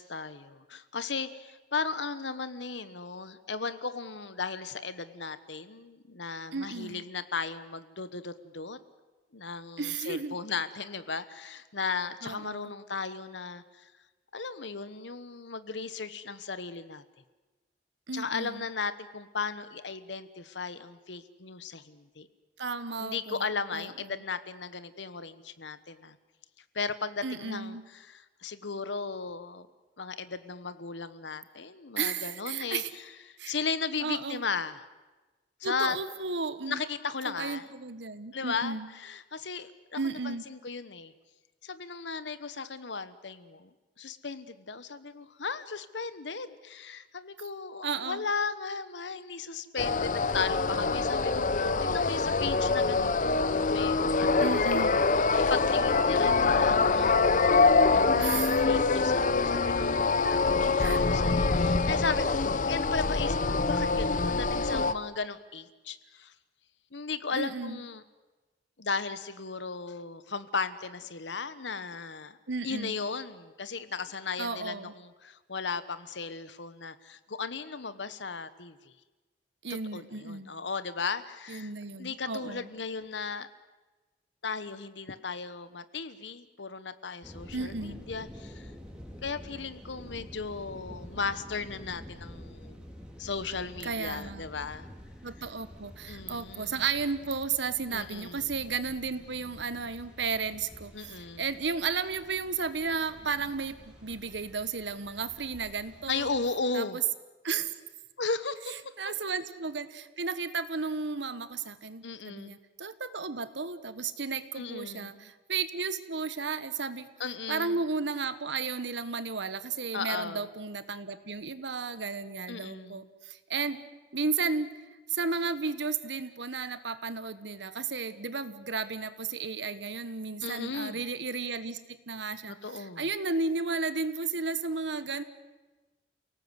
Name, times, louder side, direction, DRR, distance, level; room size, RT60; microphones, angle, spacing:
voice 1, 0.0-8.8 9.3-13.9 14.3-17.0 18.1-22.3 23.0-26.2 26.7-29.7 30.0-32.8 33.3-34.8 35.6-36.0 36.7-37.6 38.3-41.1 41.6-54.5 54.8-54.9 55.3-57.2 57.9-62.3 62.5-66.3 66.9-68.0 68.8-72.4 72.6-78.9 79.9-81.7 82.0-83.5 84.4-88.7 89.2-92.8 93.2-94.9 96.1-96.8 97.9-98.5 100.9-101.4 106.1-107.0 108.2-108.8 112.0-112.6 114.6-115.3 117.2-117.8 119.9-120.4 122.5-123.1 130.4-131.0 132.5-133.0, left 4 dB, 80° left, 13 dB, 1.2 m, -36 dB
voice 2, 6.5-7.0 9.8-10.4 12.2-12.7 18.1-18.7 22.6-23.5 23.7-24.2 27.2-27.8 32.0-32.9 33.4-33.5 34.0-34.4 35.6-36.8 37.2-38.9 40.0-40.5 47.8-48.2 54.4-54.9 58.1-58.5 60.2-60.3 60.8-61.1 67.3-67.8 72.5-73.0 74.4-74.9 79.6-80.5 81.5-82.7 87.5-88.0 93.8-94.5 95.2-103.8 104.0-106.3 106.7-107.0 107.4-107.7 109.0-117.1 117.5-123.8 124.1-124.7 125.1-135.2, right 4 dB, 75° right, 13 dB, 1.3 m, -33 dB
sound 1, 49.8-64.9, left 4 dB, 45° left, 0.9 m, -25 dB
sound 2, 87.2-106.5, equal, 5° right, 3.9 m, -48 dB
29.0 x 18.0 x 8.0 m, 1.2 s
head